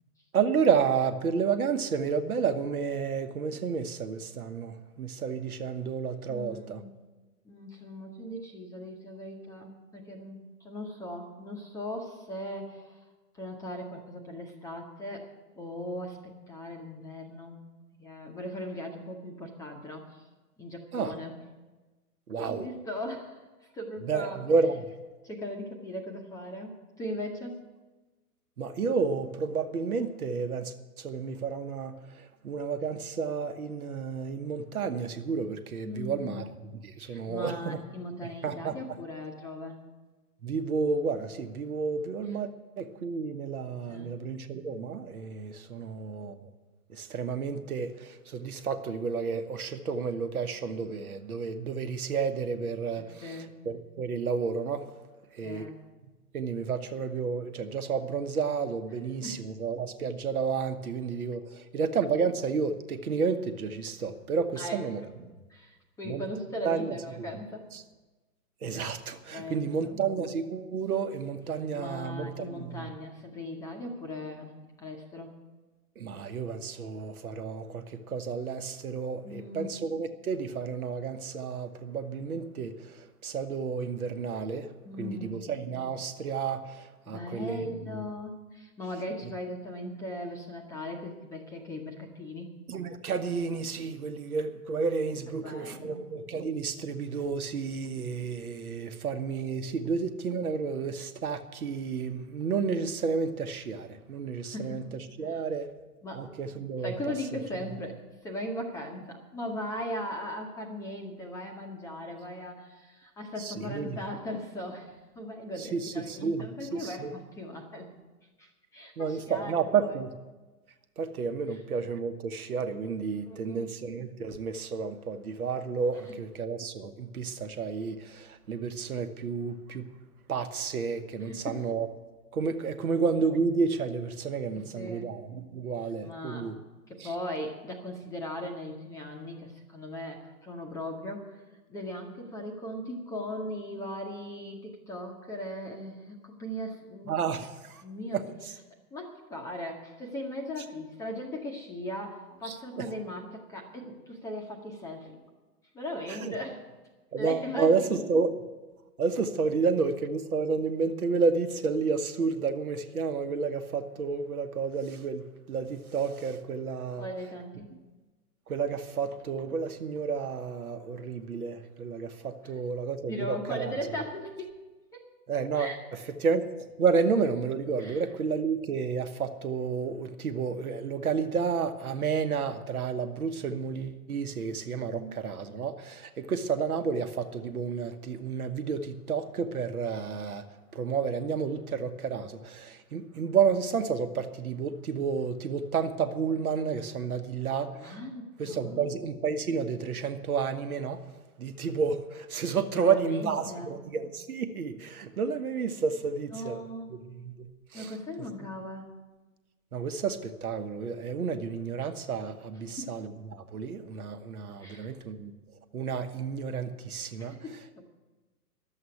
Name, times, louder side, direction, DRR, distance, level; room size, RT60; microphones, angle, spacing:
voice 1, 0.3-6.8 20.9-21.2 22.3-22.7 24.0-24.9 28.6-36.5 36.8-37.8 38.4-39.0 40.4-46.5 46.9-54.8 55.3-55.7 56.3-65.1 66.0-66.3 66.6-67.3 67.7-67.8 68.6-72.9 76.0-84.7 85.0-88.0 89.2-89.3 92.7-105.7 106.1-107.2 107.5-107.7 113.4-114.0 115.6-117.1 119.0-120.1 121.0-129.9 130.3-131.9 132.3-136.6 137.0-137.1 147.1-147.8 148.1-148.5 150.6-150.7 152.4-152.9 156.1-156.4 157.1-158.3 159.0-167.1 168.5-174.0 175.3-190.4 190.7-198.0 198.4-201.0 201.4-206.6 206.9-207.9 208.4-208.5 209.7-215.3 215.7-217.4, right 5 dB, 65° right, 8 dB, 1.3 m, -31 dB
voice 2, 6.3-6.9 7.4-13.0 13.3-15.3 15.6-17.6 18.0-20.2 20.6-21.3 22.3-23.4 23.7-24.4 25.2-27.6 35.8-36.4 37.0-39.8 43.9-44.1 53.0-53.5 55.4-55.8 59.2-59.5 64.6-64.8 65.5-67.7 69.3-70.0 71.7-74.5 74.8-75.3 79.2-79.7 84.8-85.5 87.0-92.5 95.4-96.0 104.5-104.8 105.3-105.4 106.0-106.3 106.8-117.9 118.4-120.0 123.3-123.7 131.3-131.6 134.5-135.1 136.0-136.5 136.9-141.4 141.7-147.1 147.8-148.2 148.9-155.2 155.7-156.6 157.2-158.0 167.0-167.7 173.1-174.5 174.9-175.0 175.5-175.8 177.8-178.0 184.9-185.1 197.7-198.8 202.7-203.7 206.3-206.9 207.7-208.8 212.6-213.0 214.6-214.9 217.2-217.8, left 1 dB, 5° left, 2 dB, 0.9 m, -38 dB
11.5 x 7.8 x 9.7 m, 1.2 s
figure-of-eight pair, 125°, 47 cm